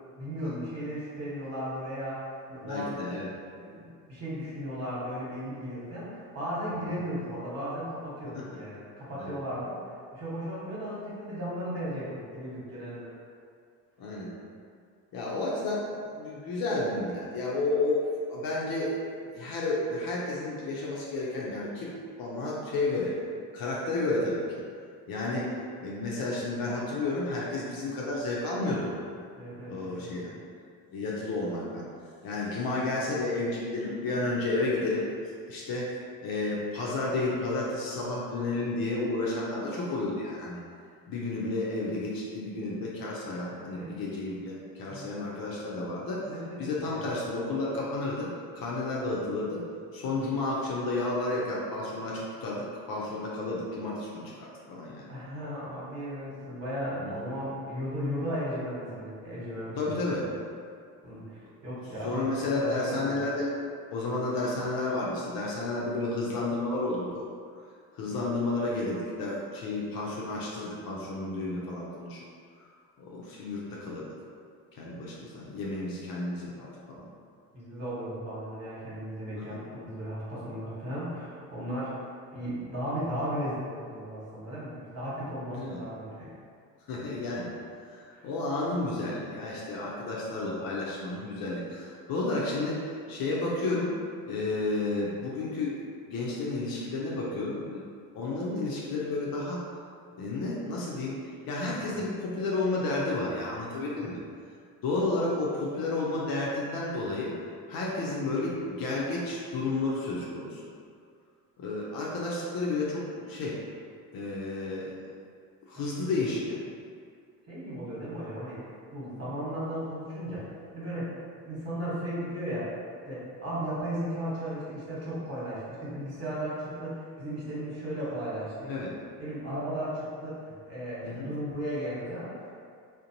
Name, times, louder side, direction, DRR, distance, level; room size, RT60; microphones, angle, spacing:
voice 1, 0.2-2.2 2.5-3.0 3.6-9.8 10.1-13.1 29.3-30.3 43.6-43.9 44.9-45.1 46.3-46.6 46.9-47.0 55.1-59.9 61.0-62.3 62.5-63.2 68.0-68.2 77.5-86.3 88.1-88.3 101.7-102.0 103.8-104.1 117.5-118.6 118.9-120.4 120.7-121.2 121.5-122.7 123.1-128.7 129.2-132.6, equal, 35° right, -9 dB, 1.4 m, -36 dB
voice 2, 2.6-3.3 6.8-7.0 8.3-8.4 9.1-9.4 14.0-14.3 15.1-19.1 19.3-21.9 22.2-23.2 23.5-24.6 25.1-25.5 25.8-28.9 29.6-30.3 30.9-31.9 32.2-35.1 35.5-40.6 41.1-46.3 46.6-49.6 49.9-55.0 57.0-57.3 59.8-60.3 61.4-61.5 62.0-63.5 63.9-67.2 67.9-72.2 73.0-74.1 74.7-77.0 79.3-79.7 85.5-85.8 86.9-87.5 87.8-93.9 94.3-95.8 96.1-97.8 98.1-99.6 100.2-101.2 101.5-104.2 104.8-107.3 107.7-110.7 111.6-113.6 114.1-115.0 115.7-116.6 128.7-128.9 131.0-131.3, left 2 dB, 55° left, -5 dB, 0.6 m, -31 dB
2.5 x 2.1 x 2.8 m, 2.2 s
hypercardioid pair, 60°, 43 cm